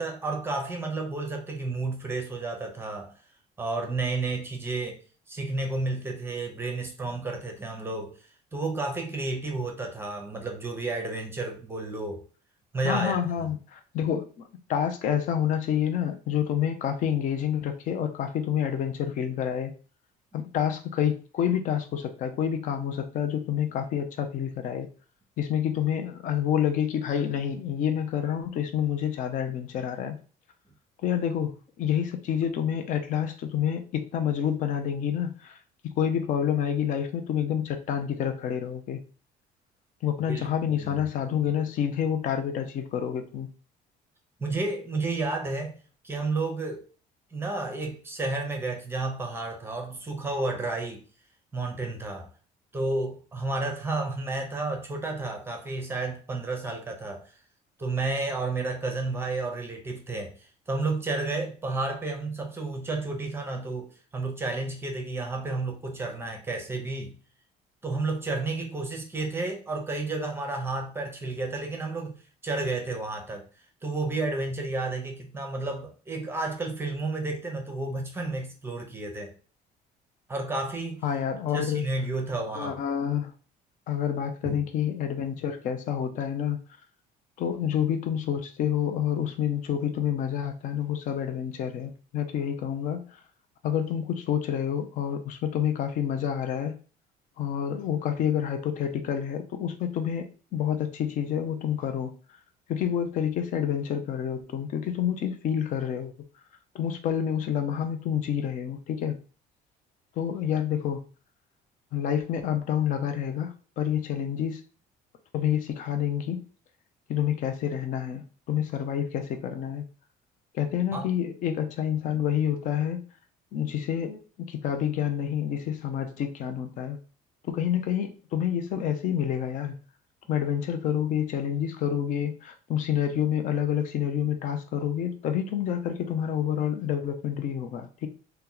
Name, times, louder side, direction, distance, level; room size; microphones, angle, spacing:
voice 1, 0.0-3.1 3.6-5.0 5.3-8.1 8.5-12.3 12.7-13.2 40.2-41.0 44.4-45.8 46.0-46.8 47.3-51.0 51.5-52.3 52.7-57.3 57.8-67.2 67.8-73.4 73.8-79.3 80.3-81.0 81.5-82.8 84.4-84.6 120.9-121.1, right 3 dB, 15° right, 0.7 m, -31 dB
voice 2, 12.8-19.7 20.3-24.9 25.4-30.2 31.0-35.6 36.0-39.0 40.0-43.5 81.0-81.9 82.6-83.3 83.9-86.6 87.4-93.1 93.6-96.7 97.4-102.1 102.7-106.1 106.7-109.2 110.2-111.0 111.9-114.6 115.3-116.4 117.1-119.8 120.5-123.1 123.5-124.2 124.5-127.0 127.4-129.8 130.3-138.1, left 9 dB, 50° left, 0.5 m, -28 dB
2.9 x 2.2 x 3.7 m
cardioid pair, 135°, 17 cm